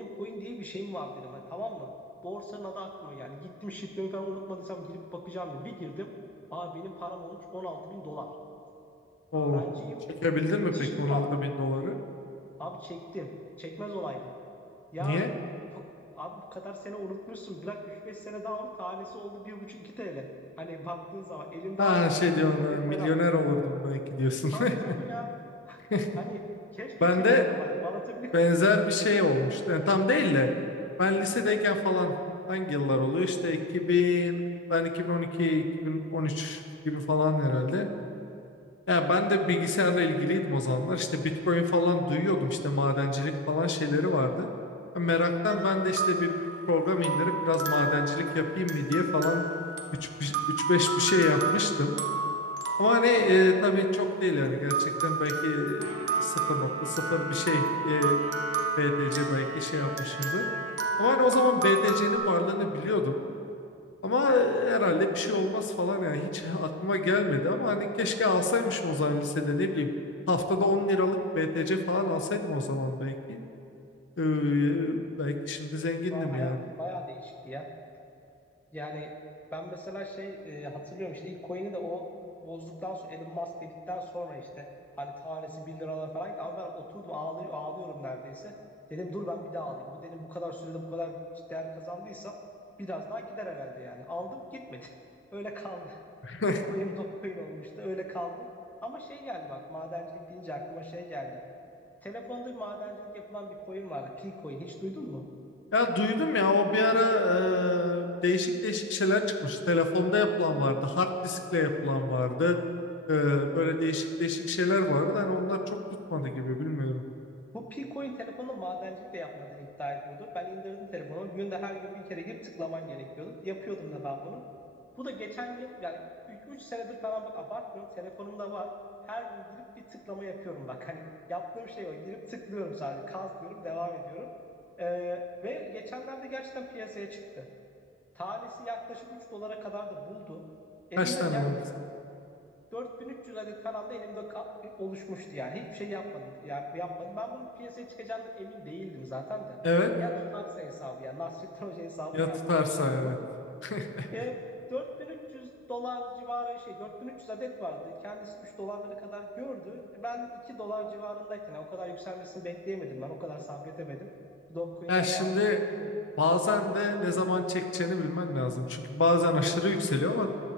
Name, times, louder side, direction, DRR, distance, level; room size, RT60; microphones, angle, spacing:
voice 1, 0.0-1.9 2.2-6.1 6.5-8.3 9.3-10.0 10.6-11.3 12.6-14.3 14.9-15.3 15.7-15.8 16.1-20.3 20.6-23.1 24.5-25.3 25.7-25.8 26.2-26.4 26.7-28.3 53.1-53.4 76.1-77.7 78.7-79.2 79.5-84.7 85.0-88.5 88.9-91.2 91.5-92.4 92.8-94.9 95.3-96.0 96.4-98.5 98.8-101.4 102.0-105.2 117.5-124.4 125.0-126.0 126.3-128.7 129.1-131.0 131.3-134.3 134.8-137.5 138.1-140.4 140.9-141.5 142.7-149.6 150.0-153.1 154.1-154.3 154.7-164.1 164.5-165.9 166.5-166.8 167.1-167.3, equal, 10° left, 1 dB, 0.9 m, -39 dB
voice 2, 9.3-9.6 10.2-12.0 15.0-15.3 21.8-24.7 25.9-26.1 27.0-27.4 28.3-30.5 31.0-32.1 32.5-34.4 34.7-37.9 38.9-44.5 44.9-46.4 46.7-49.4 50.2-50.3 50.7-52.0 52.8-58.2 58.8-60.4 61.0-63.2 64.0-69.9 70.3-73.4 74.2-76.6 96.2-96.6 105.7-112.6 113.1-115.6 116.1-117.0 141.0-141.5 149.6-149.9 152.1-153.2 153.6-154.1 164.9-165.6 166.2-170.4, left 2 dB, 75° left, 7 dB, 0.8 m, -26 dB
sound 1, 45.5-54.1 54.7-62.2, right 3 dB, 65° right, 0.8 m, -32 dB
Trumpet, 55.8-60.8, right 3 dB, 35° right, 1.2 m, -39 dB
14.0 x 11.0 x 3.1 m, 2.6 s
head